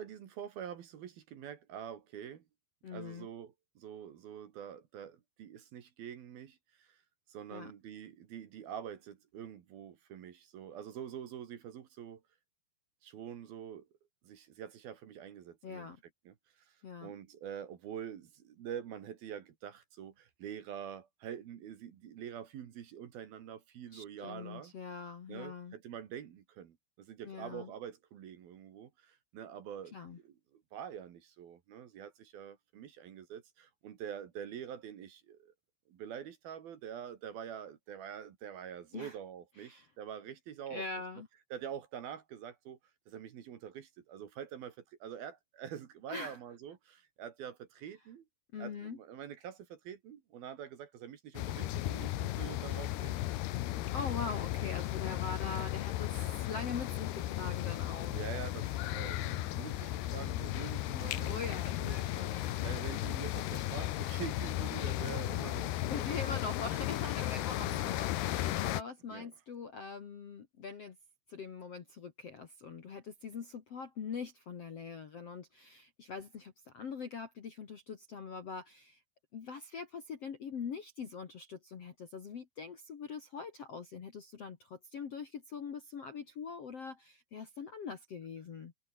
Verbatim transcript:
bei diesem Vorfall habe ich so richtig gemerkt, ah, okay, also Mhm. so so so da da die ist nicht gegen mich, Ja. sondern die die die arbeitet irgendwo für mich so. Also so so so sie versucht so schon so sich sie hat sich ja für mich eingesetzt im Ja, Endeffekt, ne? ja. Und, äh, obwohl s ne, man hätte ja gedacht, so Lehrer halten äh, sie die Lehrer fühlen sich untereinander viel Stimmt, loyaler, ja, ne? ja. Hätte man denken können. Das sind ja aber auch Ja. Arbeitskollegen irgendwo, ne? Aber, Klar. äh, war ja nicht so, ne? Sie hat sich ja für mich eingesetzt und der der Lehrer, den ich, äh, beleidigt habe, der der war ja der war ja der war ja so sauer auf mich. Der war richtig sauer auf mich, ne? Ja. Der hat ja auch danach gesagt so, dass er mich nicht unterrichtet. Also, falls er mal vertre also, er hat es war ja mal so, er hat ja vertreten er hat m Mhm. meine Klasse vertreten und dann hat er gesagt, dass er mich nicht unterrichtet und ich musste dann aufhören. Oh wow, okay, also der war da der hat das lange mit sich getragen dann auch. Ja, ja, das äh, ich war nicht so jemand, Oh ja, ich merke schon. äh, wenn ich ihm jetzt auf der Straße begegnen würde, der wäre immer noch sauer. Immer noch, Aber was Ja. meinst du, ähm, wenn du jetzt zu dem Moment zurückkehrst und du hättest diesen Support nicht von der Lehrerin und ich weiß jetzt nicht, ob's da andere gab, die dich unterstützt haben, aber was wäre passiert, wenn du eben nicht diese Unterstützung hättest? Also, wie denkst du, würde es heute aussehen? Hättest du dann trotzdem durchgezogen bis zum Abitur oder wäre es dann anders gewesen?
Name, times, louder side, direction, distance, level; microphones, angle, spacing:
voice 1, 0.0-2.4 2.9-7.0 7.3-12.2 13.0-13.9 14.2-15.9 16.3-24.7 25.3-30.0 30.2-35.5 35.9-40.9 41.5-42.8 43.1-48.3 48.6-53.2 58.1-62.0 62.6-66.3 67.6-67.9 69.1-69.3, right 9 dB, 60° right, 3.4 m, -46 dB
voice 2, 2.8-3.3 7.5-7.7 15.6-16.0 16.8-17.1 23.9-25.8 27.2-27.7 29.9-30.2 38.9-39.2 39.6-39.8 40.7-41.3 46.1-46.4 48.5-49.0 53.9-58.2 61.2-62.7 65.8-71.0 71.3-79.0 79.3-88.7, left 5 dB, 50° left, 2.0 m, -43 dB
sound 1, 51.3-68.8, left 15 dB, 70° left, 2.9 m, -35 dB
omnidirectional pair, 5.3 m